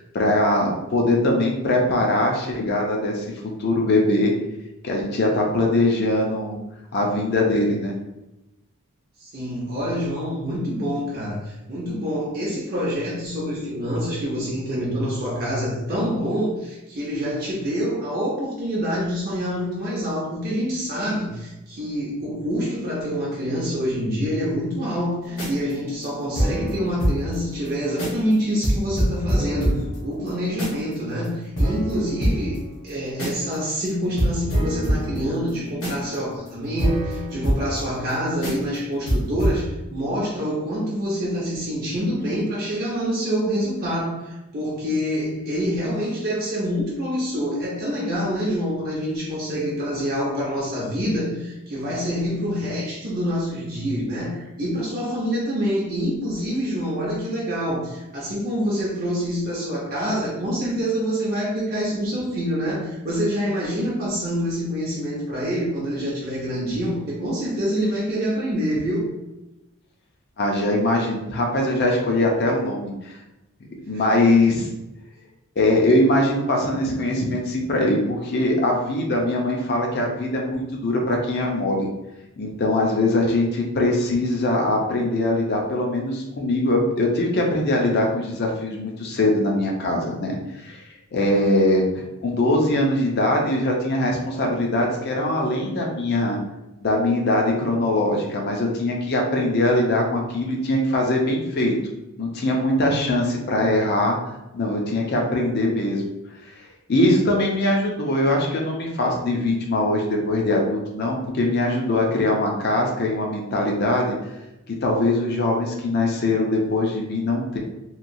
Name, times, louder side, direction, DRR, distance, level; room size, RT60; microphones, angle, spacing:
voice 1, 0.0-3.3 3.6-4.3 4.8-6.6 6.9-7.9 70.4-72.9 73.9-74.7 75.6-81.9 82.4-90.8 91.1-91.8 92.2-96.4 96.8-101.7 102.2-104.2 104.5-106.0 106.5-106.6 106.9-114.1 114.7-117.6, left 1 dB, 50° left, 0 dB, 0.5 m, -22 dB
voice 2, 9.2-69.2 73.9-74.3, equal, 45° right, -5 dB, 0.6 m, -26 dB
sound 1, 25.2-27.4 27.7-27.8 28.0-28.3 28.6-30.9 31.2-31.3 31.6-33.5 33.9-34.0 34.2-38.1 38.4-38.8 39.1-39.6, equal, 70° left, 1.0 m, -25 dB
2.9 x 2.2 x 2.6 m, 0.95 s
head